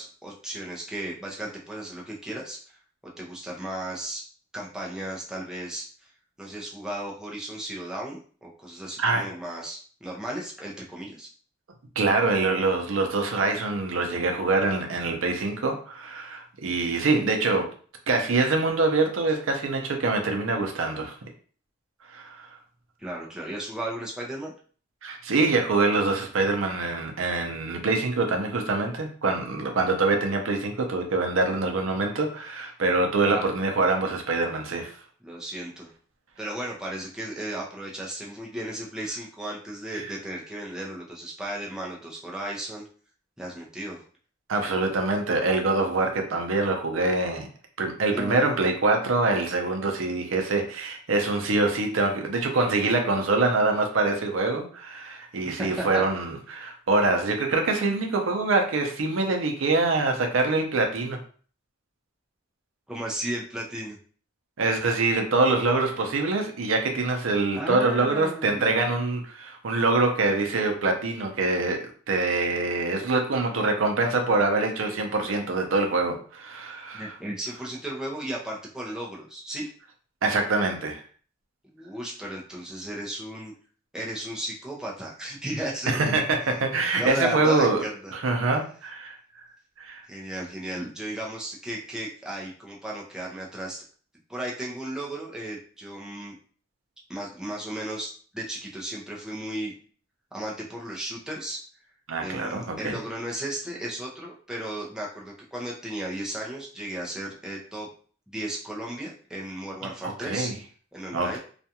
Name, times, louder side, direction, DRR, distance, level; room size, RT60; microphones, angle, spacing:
voice 1, 0.0-4.2 4.5-6.1 6.4-11.3 17.0-17.2 23.0-24.5 33.2-33.4 35.2-35.9 36.4-42.9 43.4-44.0 48.1-48.5 55.6-56.0 62.9-64.0 67.5-68.7 76.9-79.7 81.7-83.5 83.9-86.0 87.0-88.1 90.1-93.8 94.3-96.3 97.1-99.7 100.3-101.6 102.2-107.9 108.3-110.5 110.9-111.4, right 1 dB, 5° right, -4 dB, 0.5 m, -35 dB
voice 2, 12.0-17.7 18.1-21.2 22.1-22.5 25.0-34.9 39.9-40.1 44.5-47.5 47.8-61.2 64.6-77.1 80.2-81.0 85.9-87.8 88.1-89.2 89.8-90.0 102.1-103.0 110.0-110.5 111.1-111.4, right 3 dB, 80° right, 3 dB, 0.6 m, -25 dB
2.4 x 2.3 x 2.8 m, 0.43 s
head